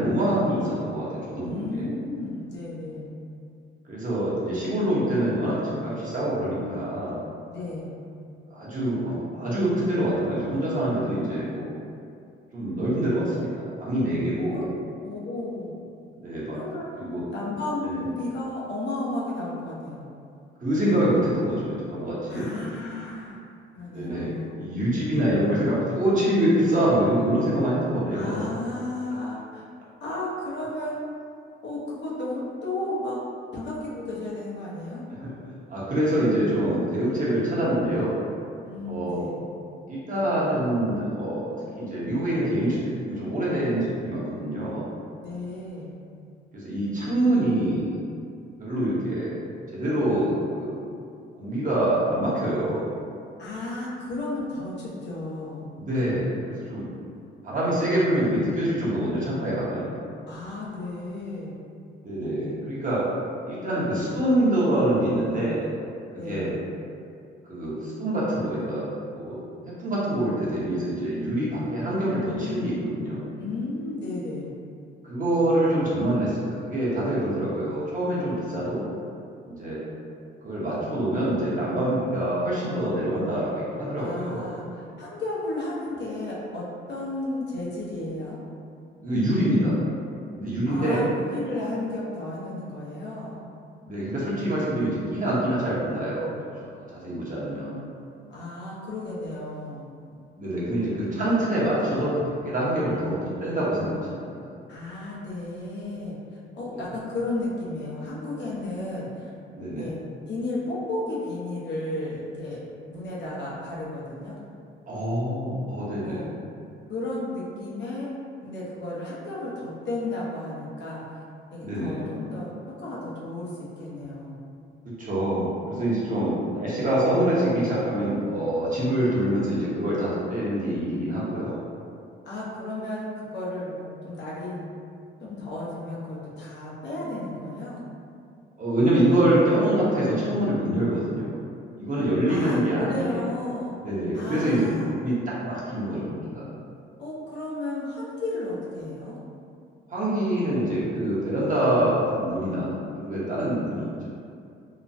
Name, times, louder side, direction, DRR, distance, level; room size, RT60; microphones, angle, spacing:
voice 1, 0.0-1.9 3.9-7.2 8.5-11.7 12.5-14.6 16.2-16.6 17.1-17.3 17.8-18.0 20.6-22.5 23.9-28.4 35.2-35.3 35.7-38.1 38.8-39.3 39.9-44.8 46.5-48.0 48.6-49.5 49.7-50.8 51.4-52.8 55.7-56.3 56.7-56.8 57.4-59.9 62.0-63.0 63.5-65.7 66.2-66.5 67.5-68.9 69.1-69.4 69.8-73.2 75.1-78.9 79.4-79.8 80.4-84.4 89.0-89.7 90.3-91.0 93.8-96.3 96.9-97.8 100.4-104.4 106.7-106.8 109.5-109.9 114.9-116.2 121.6-122.0 125.0-131.6 138.6-141.3 141.8-143.2 143.8-144.7 145.0-145.2 145.4-146.5 149.9-153.9, right 1 dB, 40° right, -7 dB, 0.9 m, -25 dB
voice 2, 1.4-3.2 7.5-8.0 14.5-14.6 15.0-15.7 16.5-20.1 22.3-23.4 23.7-24.6 28.1-29.6 30.0-31.0 31.6-33.2 33.5-35.0 38.6-39.4 45.2-46.0 53.4-55.8 60.3-61.5 66.2-66.5 72.4-72.7 73.4-74.5 84.0-88.4 90.7-93.4 98.3-99.9 104.7-106.2 106.5-109.3 109.8-110.0 110.3-112.6 112.9-114.4 116.0-116.3 116.9-118.1 118.4-121.2 121.5-124.4 132.2-134.6 135.2-137.8 142.3-143.8 144.1-144.9 147.0-149.2, left 2 dB, 60° left, -6 dB, 0.8 m, -33 dB
2.9 x 2.1 x 2.6 m, 2.4 s
cardioid pair, 90°, 20 cm